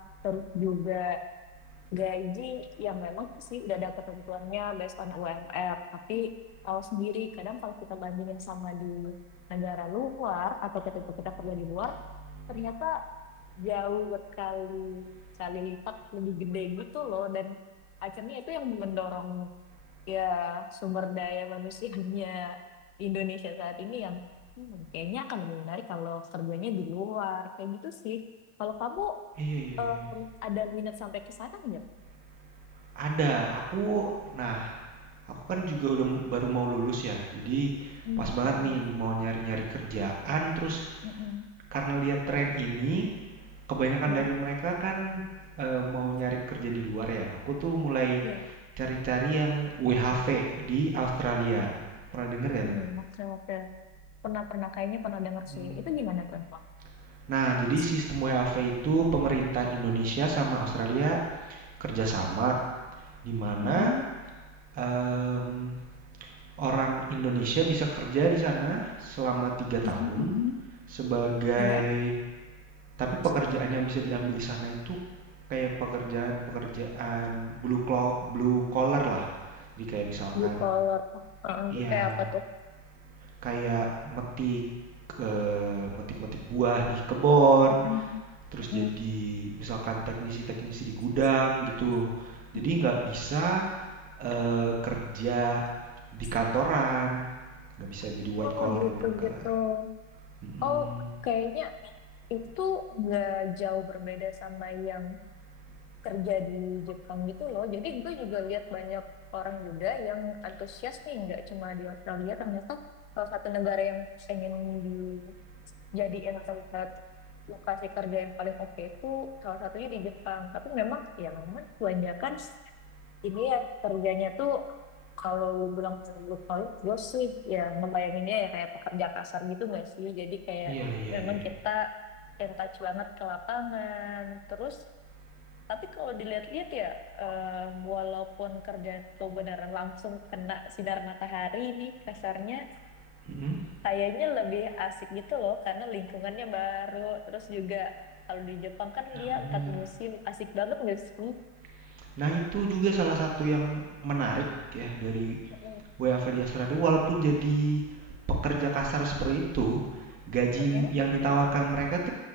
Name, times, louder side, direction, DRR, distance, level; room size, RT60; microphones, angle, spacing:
voice 1, 0.2-1.2 1.9-5.8 6.1-6.3 6.6-9.2 9.5-11.9 12.5-13.0 13.6-15.8 16.1-17.6 18.0-19.5 20.1-22.6 23.0-24.2 24.6-28.2 28.6-29.2 29.8-31.8 38.1-38.8 41.0-41.5 44.1-44.3 48.2-48.4 52.6-53.7 54.2-56.5 63.6-64.0 69.8-70.6 71.6-71.8 80.3-82.4 87.8-88.2 88.7-89.0 92.8-92.9 98.4-99.9 100.6-100.9 101.2-101.9 102.3-105.2 106.0-109.0 109.3-112.8 113.2-115.3 115.9-116.9 117.5-122.5 123.2-124.6 125.2-130.7 131.1-131.9 132.4-134.8 135.7-142.7 143.8-148.0 148.3-151.4 155.6-155.9 160.7-160.9, left 9 dB, 85° left, 9 dB, 0.7 m, -33 dB
voice 2, 29.4-30.0 33.0-34.7 35.3-40.8 41.7-43.1 43.7-45.2 45.6-48.4 48.8-51.7 52.1-52.8 55.5-55.8 57.3-61.2 61.5-62.6 63.2-64.0 64.7-65.7 66.6-70.4 70.9-72.2 73.0-75.0 75.5-79.3 79.8-80.6 81.7-82.3 83.4-84.7 85.2-88.1 88.5-93.7 94.2-95.6 96.1-97.3 97.8-99.5 100.4-101.0 130.6-131.5 143.3-143.6 149.1-149.8 152.2-155.4 156.0-157.8 158.4-159.8 160.3-162.1, right 4 dB, 20° right, 0 dB, 0.8 m, -29 dB
8.0 x 6.8 x 2.3 m, 1.3 s
supercardioid pair, 155°, 39 cm